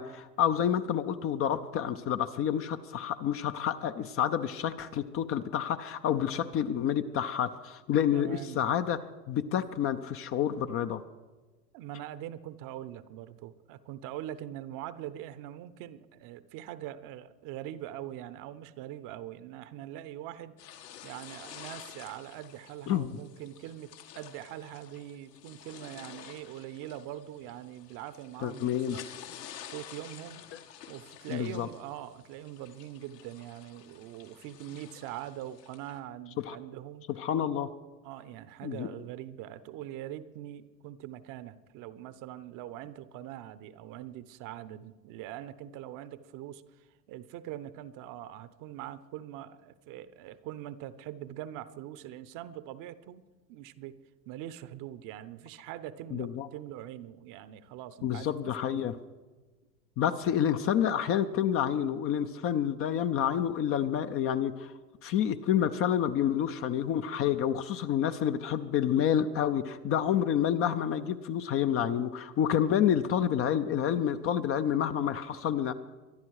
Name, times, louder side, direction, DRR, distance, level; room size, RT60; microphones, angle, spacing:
voice 1, 0.0-9.0 9.3-11.0 22.9-23.1 28.4-29.0 31.3-31.7 36.4-36.6 37.1-37.7 38.6-38.9 56.1-56.5 58.0-59.0 60.0-64.7 65.0-75.7, left 9 dB, 30° left, 10 dB, 0.6 m, -29 dB
voice 2, 8.1-8.6 11.7-20.6 21.0-29.1 29.7-30.4 30.9-37.1 38.0-53.2 53.5-54.0 54.3-58.9, right 12 dB, 40° right, 15 dB, 0.9 m, -43 dB
sound 1, 20.6-36.0, left 10 dB, 70° left, 1.9 m, -50 dB
23.5 x 11.0 x 4.8 m, 1.2 s
hypercardioid pair, 100°, 50 cm